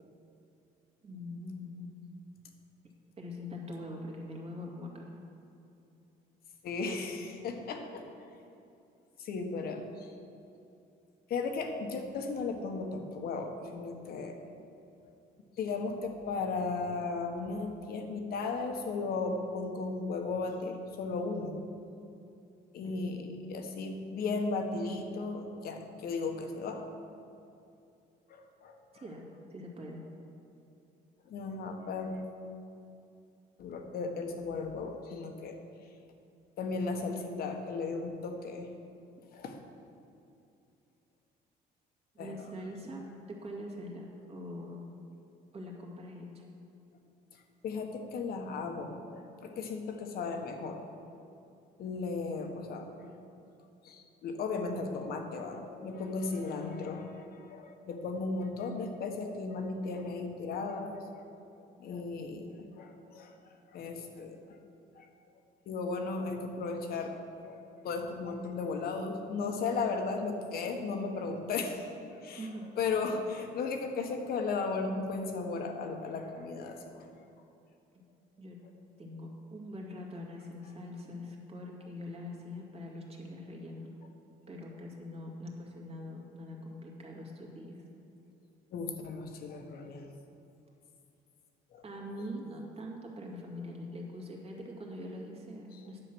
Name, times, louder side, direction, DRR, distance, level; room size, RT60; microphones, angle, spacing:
voice 1, 1.0-1.9 3.2-5.2 22.8-23.2 29.0-29.2 29.5-30.0 42.1-44.8 45.5-46.4 72.2-72.7 78.4-78.6 79.0-83.9 84.5-87.8 91.8-96.0, left 1 dB, 35° right, -1 dB, 2.2 m, -43 dB
voice 2, 6.6-8.2 9.2-10.2 11.3-14.4 15.0-15.1 15.6-21.6 22.7-26.8 28.3-29.0 31.3-32.2 33.6-35.6 36.6-38.7 39.3-39.6 42.2-42.5 47.6-50.8 51.8-53.1 53.8-61.1 61.8-63.3 63.7-64.6 65.0-65.1 65.7-67.1 67.4-71.9 72.2-72.5 72.8-77.1 88.7-90.2 91.7-91.8 95.7-95.9, left 4 dB, 65° left, 4 dB, 1.3 m, -36 dB
9.9 x 7.6 x 6.2 m, 2.7 s
cardioid pair, 110°, 17 cm